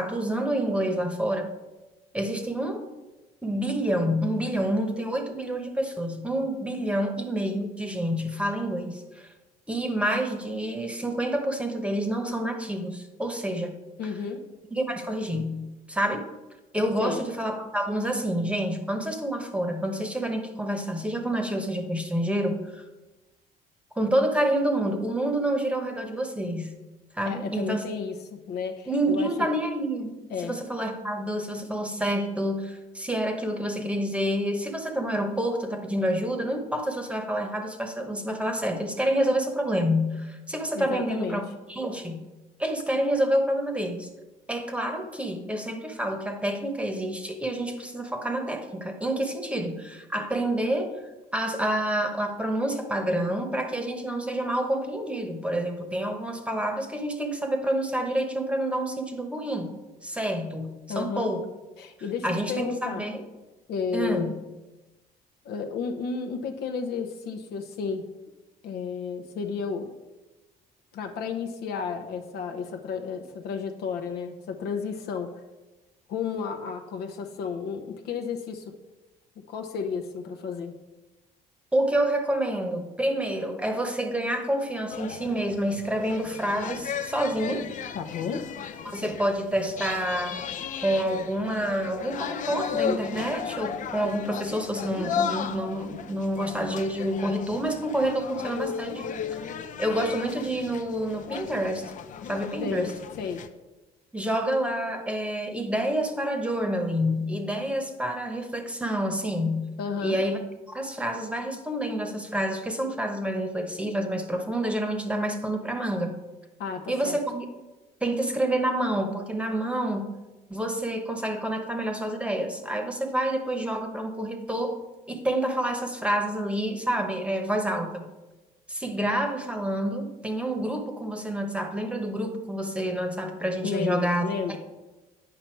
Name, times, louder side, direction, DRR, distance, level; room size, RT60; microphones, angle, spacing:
voice 1, 0.0-1.5 2.1-2.8 3.4-9.3 9.7-13.7 14.7-16.3 16.7-22.8 23.9-26.7 27.1-27.8 28.9-30.1 30.4-41.4 41.7-42.2 42.6-44.1 44.5-51.0 51.3-59.7 60.0-61.4 62.2-63.2 63.9-64.3 81.7-87.6 88.9-90.4 90.8-99.0 99.8-101.8 102.3-102.9 104.1-109.7 110.0-110.4 110.7-116.2 116.9-117.5 118.0-120.1 120.5-124.8 125.1-128.1 128.7-134.3, right 1 dB, 5° right, 5 dB, 1.0 m, -28 dB
voice 2, 14.0-14.4 17.0-17.2 27.3-29.5 30.3-30.6 40.7-41.4 60.9-61.3 61.8-63.1 63.7-64.4 65.4-68.0 68.6-69.9 70.9-75.3 76.1-78.7 79.4-80.7 87.9-88.5 102.6-102.9 103.2-103.4 109.8-110.2 116.6-117.2 133.6-134.6, left 6 dB, 75° left, 5 dB, 0.9 m, -32 dB
sound 1, 84.9-103.5, left 7 dB, 50° left, 0.6 m, -35 dB
8.8 x 5.4 x 4.5 m, 1.1 s
cardioid pair, 110°, 17 cm